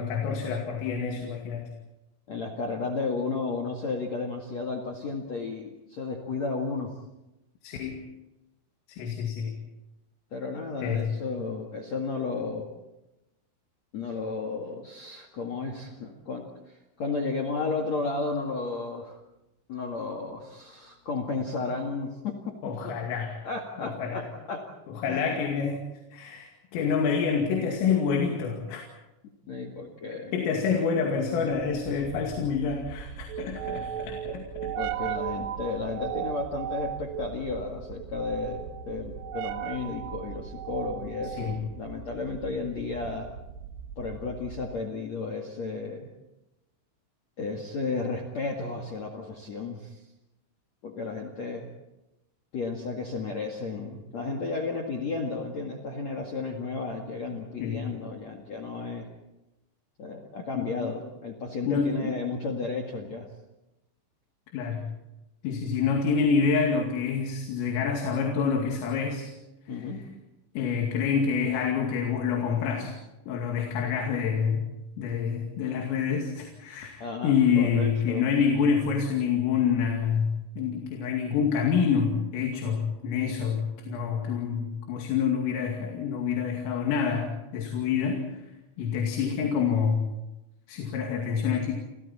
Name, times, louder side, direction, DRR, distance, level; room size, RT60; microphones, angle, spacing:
voice 1, 0.0-1.7 7.6-8.0 8.9-9.5 10.8-11.1 22.6-23.3 23.8-24.2 24.9-25.8 26.1-28.8 30.3-34.7 41.2-41.6 57.6-57.8 60.5-60.9 61.7-62.1 64.5-64.8 65.4-69.3 69.7-69.9 70.6-72.9 73.3-74.6 75.0-88.4 88.8-90.1 90.7-91.7, left 6 dB, 85° left, 2 dB, 5.1 m, -27 dB
voice 2, 2.3-6.9 10.3-12.7 13.9-19.2 19.7-22.6 22.8-22.9 23.4-24.7 25.0-25.3 29.5-30.3 34.8-43.3 44.0-46.1 47.4-50.0 50.8-51.7 52.5-59.1 60.0-63.3 69.7-70.0 77.0-78.3, left 4 dB, 50° left, 5 dB, 2.4 m, -33 dB
sound 1, 31.5-44.8, right 10 dB, 75° right, 3.8 m, -37 dB
29.5 x 29.0 x 4.3 m, 0.96 s
omnidirectional pair, 5.7 m